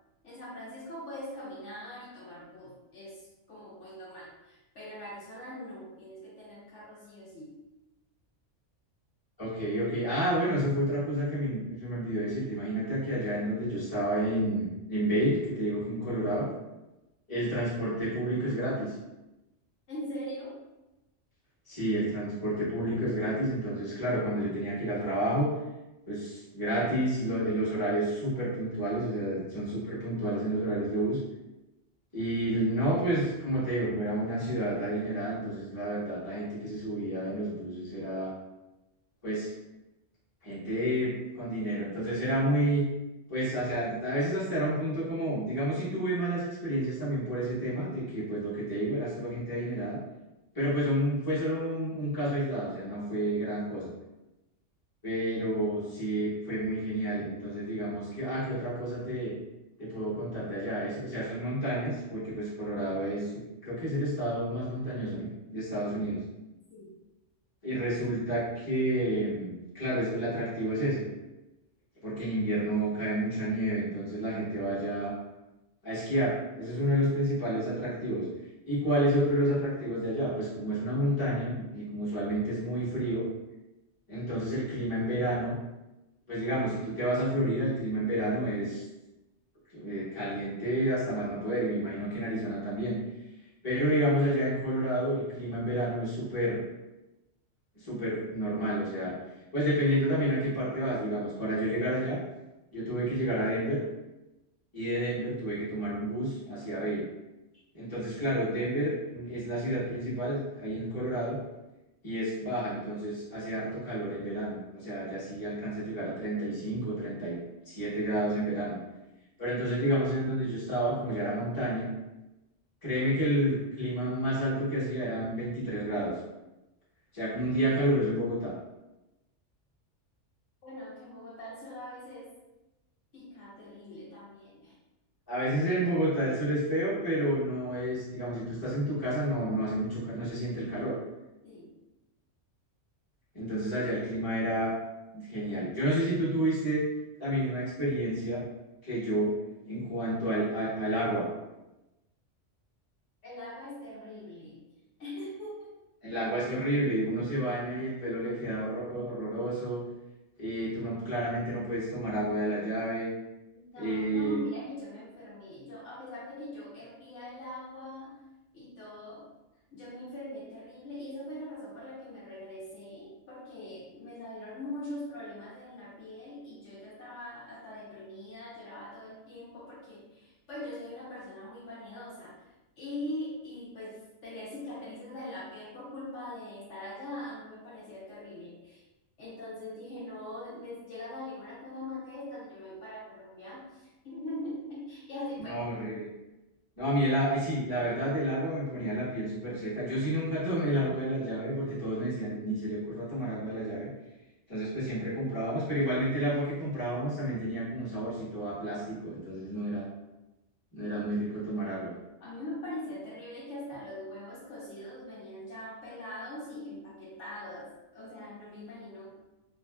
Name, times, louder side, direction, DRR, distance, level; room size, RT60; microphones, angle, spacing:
voice 1, 0.2-7.6 19.9-20.6 66.7-66.9 130.6-132.3 133.1-134.8 141.4-141.7 153.2-154.6 155.0-155.7 163.7-168.2 168.5-169.3 169.7-182.4 182.8-188.8 189.2-195.5 212.2-219.2, left 1 dB, 70° left, -6 dB, 1.1 m, -42 dB
voice 2, 9.4-16.5 17.3-18.9 21.7-25.5 26.1-31.2 32.1-38.3 39.2-39.5 40.4-42.8 43.3-50.0 50.5-53.9 55.0-59.3 59.8-66.2 67.6-71.1 72.0-75.2 75.8-78.3 78.7-83.3 84.1-85.5 86.3-88.9 89.7-93.0 93.6-96.6 97.7-99.1 99.5-102.2 102.7-103.8 104.7-107.1 107.7-111.4 112.0-117.4 117.7-118.8 119.4-121.9 122.8-126.2 127.1-128.5 135.3-141.0 143.3-144.7 145.1-146.8 147.2-148.4 148.8-149.3 149.7-151.3 156.0-159.8 160.4-163.1 163.8-164.4 195.4-196.1 196.8-203.9 204.5-209.8 210.7-211.9, right 1 dB, 20° left, -10 dB, 1.0 m, -30 dB
2.7 x 2.5 x 2.2 m, 0.98 s
omnidirectional pair, 1.3 m